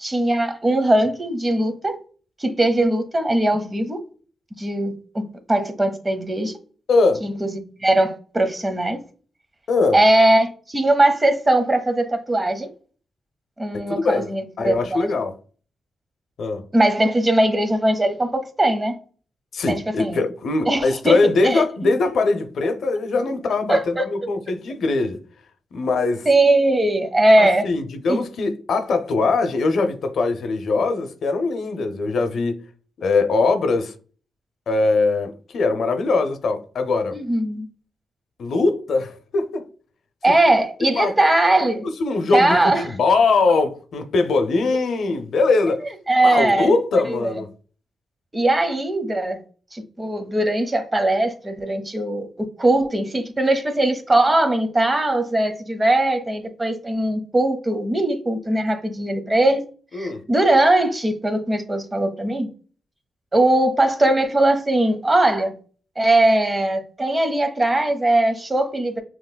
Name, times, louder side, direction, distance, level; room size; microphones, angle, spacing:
voice 1, 0.0-2.0 2.4-4.0 4.6-5.2 5.5-6.5 7.2-9.0 9.9-12.7 13.6-15.1 16.7-19.0 19.7-20.2 20.6-21.9 23.7-24.1 26.3-27.7 28.1-28.2 37.1-37.7 40.2-41.9 42.3-42.9 46.1-47.3 48.3-49.4 49.7-59.6 59.9-62.5 63.3-65.5 66.0-69.0, right 1 dB, 25° right, 0.9 m, -20 dB
voice 2, 6.9-7.3 9.7-10.0 13.7-15.3 16.4-16.7 19.5-25.2 25.7-26.3 27.4-32.6 33.0-33.9 34.7-37.2 38.4-39.7 40.8-41.1 41.8-45.8 46.2-47.5 59.9-60.2, left 3 dB, 75° left, 0.6 m, -21 dB
5.4 x 3.0 x 2.2 m
supercardioid pair, 55°, 0 cm